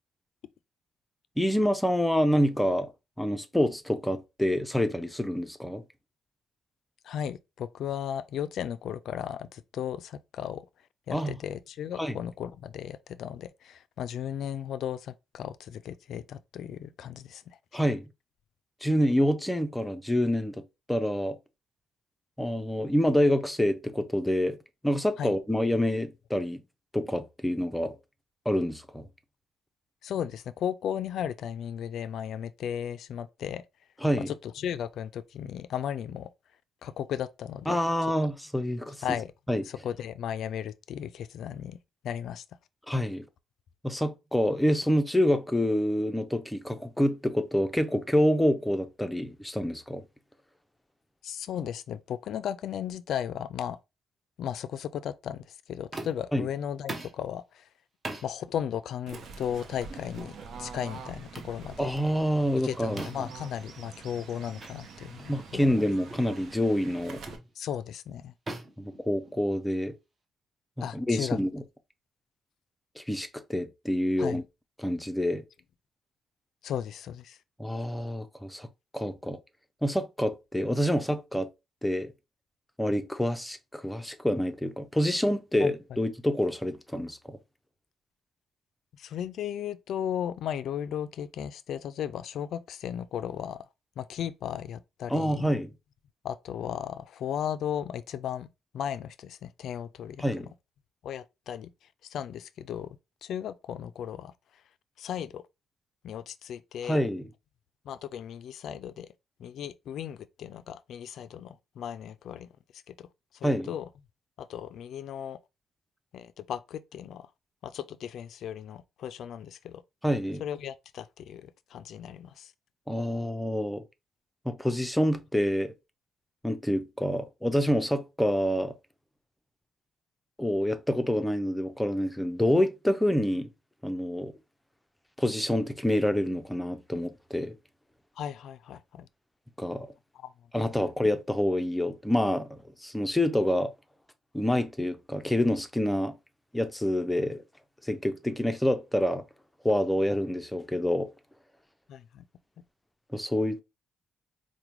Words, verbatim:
飯島さんは何か、あの、スポーツとかってされたりするんですか？はい、僕は幼稚園の頃からずっとサッカーをやってあ、て、中学はい。校の頃までやってたので、まあ、じゅうねんほどサッカーを続けていたという感じですね。はい。じゅうねん、幼稚園からじゅうねんだったら、あの、今大学生ってことで、なんかサッはい、カーをまあやめたりとかっていうのがあるんですか？そうですね、高校に入るタイミングでまあ辞めてしまって、まあ、ちょはい。っと中学の時にあまりにも過酷だったので、ちょっと、ああ、そういうことです。はい、はい。そこでまあ辞めるっていう決断になりました。はい。サッカー、え、その中学の時、過酷ってことは結構強豪校だったりしたんですか？そうですね。僕の学年自体は、まあ、まあそこそこだったんですけど、例えばはい。上の代とかは、まあ、ほとんど関東大会に近いみたいなところまあであ、だから、行けたので、まあかなり、まあ強豪なのかなっていうふうにはまあ、県で思います。もかなり上位のそうですね。あの高校で、なんかあ、名中学で。刺も厳しくてっていうようなはい。感じで、そうです、そうです。ああ、かサッカーか。まあサッカーって、私もサッカーってあまり詳し、詳しくはないというか、ポジションっあ、てはい。どういったところされてたんですか？それで言うと、まあいろいろ経験して、例えば小学生の頃は、まあキーパーやったああ、はり、い、あとは、フォワード、まあ、一番前の人ですね。点を取るはい。役のをやったりしたんですけど、中学校の頃は、サイドに落ち着いて、はい。まあ特に右サイドで、右ウィングっていうのが右サイドの前の役割なんですけど、そはい。れと、あと右の、えーと、バックっていうのは、まあちょっとディフェンス寄りのポジションなんですけど、はい。それをやってたっていう感じになります。ああ、まあ、ポジションって、なんていうか、私もサッカーをやったことがないのでわからないですけど、どういったふうに、あの、ポジションって決められるのかなって思って、はいはいはいはい。なんか、あーあなたはこれやった方がいいよって。まあ、そのシュートがうまいというか、蹴るの好きなやつで、積極的な人だったら、フォワードをやるんでしょうけど、はいはいはい。そういった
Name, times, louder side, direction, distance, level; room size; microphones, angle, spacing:
voice 1, 1.4-2.9 3.2-5.8 11.1-11.4 12.0-12.2 17.7-18.1 18.8-20.6 20.9-21.4 22.4-24.6 24.8-26.6 26.9-28.0 28.5-29.1 34.0-34.3 37.7-39.0 39.5-39.6 42.9-43.3 43.8-50.0 56.3-56.5 61.8-63.0 65.3-67.2 68.8-70.0 70.9-71.6 73.0-74.4 74.8-75.4 77.6-78.7 78.9-79.4 79.8-81.5 81.8-82.1 82.8-87.4 95.1-95.7 100.2-100.5 106.8-107.3 113.4-113.7 120.0-120.4 122.9-123.8 124.4-125.7 126.4-128.7 130.4-133.5 133.8-134.3 135.2-137.5 139.6-139.9 140.5-143.7 144.3-146.2 146.5-147.4 147.8-149.2 149.6-151.1 153.1-153.6, equal, 5° left, 0.5 m, -27 dB
voice 2, 7.0-10.7 11.1-17.6 25.2-25.3 30.0-33.6 34.2-36.3 36.8-37.8 39.0-39.3 39.6-41.8 42.0-42.4 51.2-53.8 54.4-57.7 58.2-61.9 62.6-65.8 67.6-68.3 70.8-71.4 74.2-74.4 76.6-77.4 85.6-85.7 89.0-93.7 94.0-95.5 96.2-98.5 98.7-100.5 101.0-101.7 102.0-104.3 105.0-105.4 106.0-107.0 107.8-109.1 109.4-113.1 113.3-113.9 114.4-115.4 116.1-117.3 117.6-119.8 120.4-122.5 138.2-139.1 140.2-140.3 151.9-152.2, left 9 dB, 70° left, 0.3 m, -36 dB
sound 1, 55.9-56.3 56.9-57.2 58.0-58.3 59.1-59.3 60.1-60.4 61.3-61.6 63.0-63.4 64.6-64.7 65.2-65.3 66.1-66.3 67.3-67.5 68.5-69.7, right 2 dB, 30° right, 0.9 m, -40 dB
Fowl / Bird, 59.1-67.4, right 4 dB, 65° right, 0.8 m, -46 dB
4.8 x 2.2 x 3.0 m
cardioid pair, 90°, 0 cm